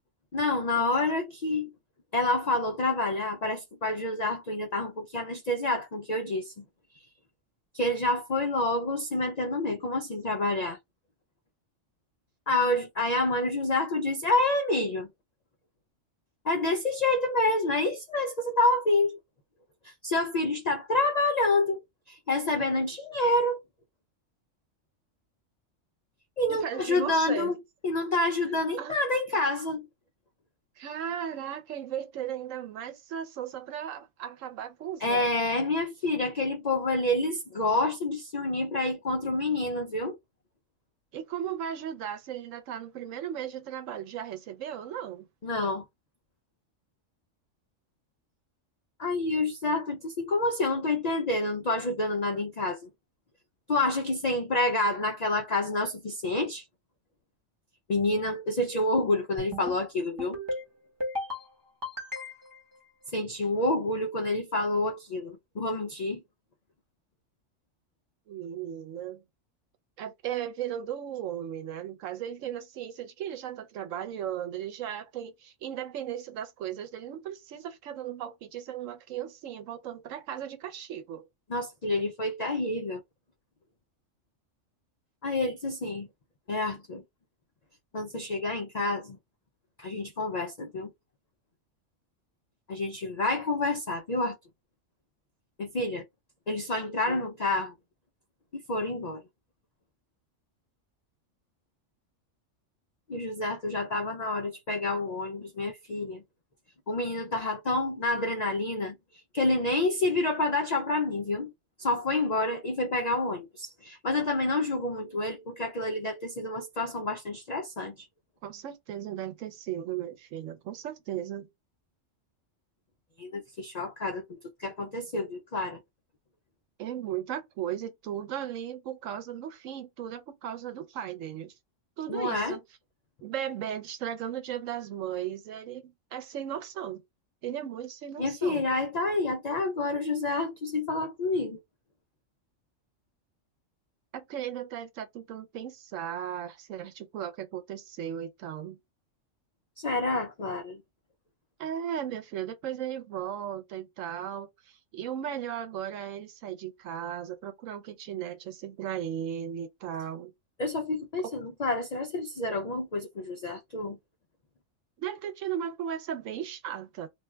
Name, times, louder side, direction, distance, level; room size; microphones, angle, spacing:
voice 1, 0.3-1.7 2.1-6.6 7.7-10.8 12.5-15.1 16.4-19.2 19.8-21.8 22.1-23.6 26.4-27.6 27.8-29.9 35.0-40.2 45.4-45.8 49.0-52.9 53.7-56.6 57.9-60.4 63.1-66.2 81.5-83.0 85.2-86.1 86.5-87.0 87.9-89.2 89.8-90.9 92.7-94.4 95.6-96.0 96.5-97.7 98.5-99.2 103.1-106.2 106.9-109.0 109.3-111.5 111.8-118.1 123.2-124.2 124.6-125.8 132.1-132.6 138.2-141.6 149.8-150.8 160.6-164.0, left 2 dB, 55° left, 0.5 m, -28 dB
voice 2, 26.5-27.5 28.8-28.9 30.8-35.3 41.1-45.3 68.3-69.2 70.0-81.3 97.1-97.2 118.4-121.5 126.8-131.5 132.0-132.6 133.2-137.0 137.4-138.7 144.1-148.8 151.6-160.3 161.2-161.4 165.0-167.1, right 10 dB, 90° right, 1.0 m, -36 dB
sound 1, 59.4-59.8 60.2-60.6 61.0-61.4 61.8-62.6, left 1 dB, 20° right, 1.0 m, -35 dB
2.5 x 2.3 x 3.1 m
omnidirectional pair, 1.3 m